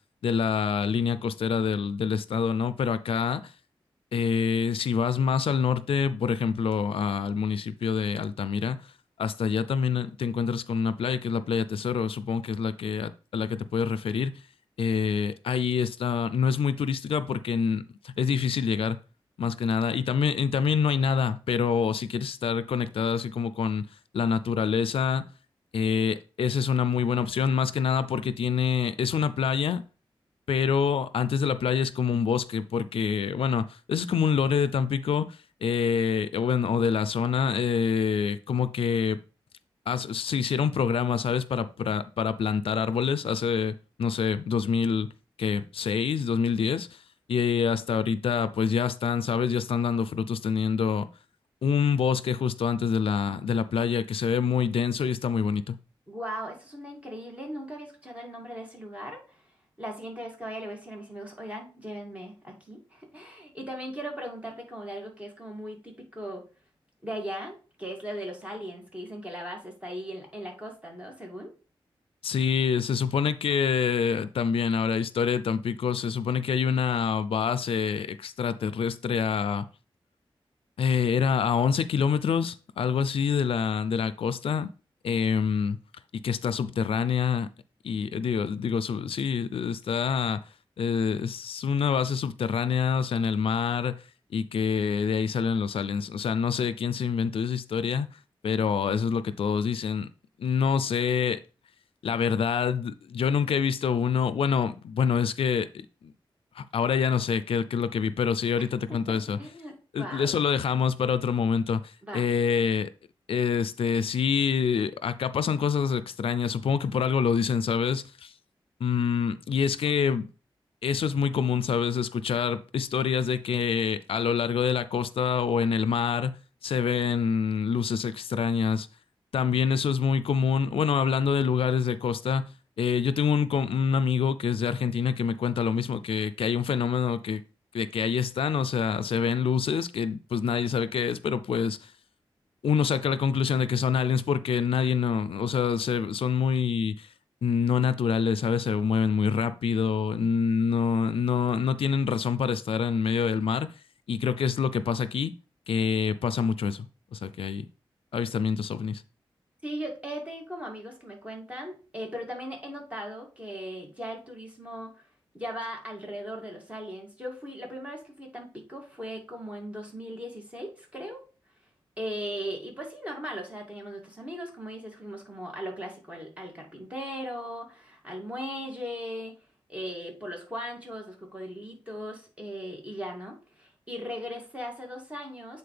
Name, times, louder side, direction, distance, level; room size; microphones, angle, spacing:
voice 1, 0.2-3.5 4.1-8.9 9.2-14.3 14.8-19.0 19.4-23.9 24.1-25.2 25.7-29.8 30.5-39.2 39.9-45.1 45.4-47.0 47.3-51.1 51.6-55.8 72.2-79.7 80.8-84.7 85.0-85.8 86.2-87.5 87.8-90.4 90.8-94.0 94.3-98.1 98.4-100.1 100.4-101.4 102.0-106.1 106.6-109.4 109.9-112.9 113.3-118.3 118.8-120.3 120.8-126.3 126.6-128.9 129.3-132.4 132.8-137.4 137.7-141.9 142.6-147.1 147.4-153.7 154.1-155.3 155.7-157.7 158.1-159.0, left 6 dB, 85° left, 0.4 m, -26 dB
voice 2, 56.1-59.4 59.8-66.4 67.0-71.5 108.9-110.4 112.0-112.2 159.6-165.0 165.3-171.2 172.0-179.3 179.7-185.6, equal, 15° right, 2.4 m, -38 dB
8.7 x 4.1 x 3.3 m
wide cardioid pair, 85°, 9 cm